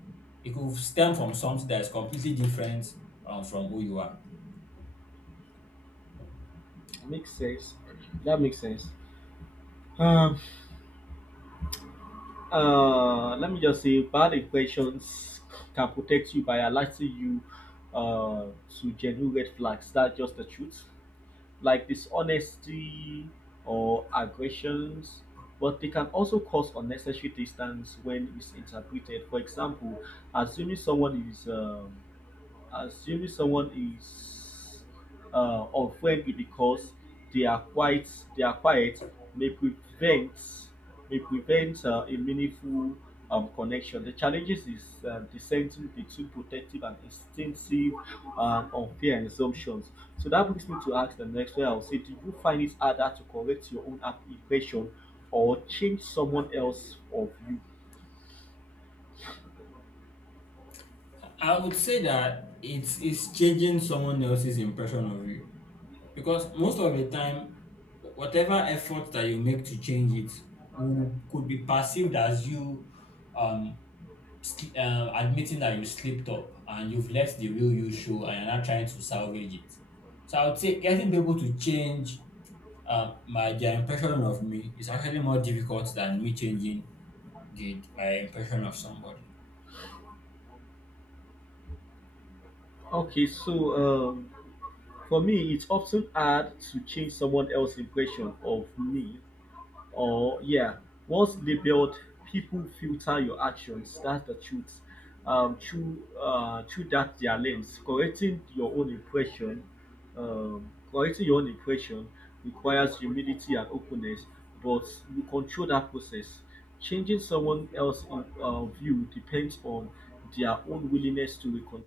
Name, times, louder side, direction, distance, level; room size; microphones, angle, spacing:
voice 1, 0.4-2.9 3.2-4.2 6.2-6.3 61.2-65.5 66.2-67.6 68.0-70.4 70.7-72.9 73.3-73.8 74.4-79.6 80.3-82.2 82.9-86.9 87.5-89.2, left 2 dB, 35° left, 1.2 m, -29 dB
voice 2, 7.1-7.6 8.2-8.8 10.0-10.4 12.5-15.0 15.8-17.4 17.9-18.5 18.8-20.3 21.6-21.8 22.1-23.3 23.7-25.0 25.6-27.2 27.6-28.3 29.1-30.0 30.3-31.9 32.7-33.9 35.3-36.2 36.6-36.8 37.3-38.0 38.4-38.9 39.4-39.7 40.0-40.3 41.1-42.9 43.3-44.8 45.0-45.2 45.5-45.9 46.2-46.3 46.5-46.9 47.4-49.8 50.2-54.1 54.5-54.9 55.3-56.7 57.1-57.6 59.2-59.3 89.8-89.9 92.9-94.2 95.1-96.4 96.7-97.7 98.0-99.1 99.9-100.7 101.1-101.9 102.5-104.2 104.5-104.6 105.3-109.6 110.2-110.6 110.9-112.0 112.6-114.2 114.6-114.8 115.1-115.8 116.1-116.2 116.8-119.0 119.3-119.9 120.4-121.6, equal, 10° left, 1.2 m, -28 dB
12.5 x 4.1 x 4.3 m
head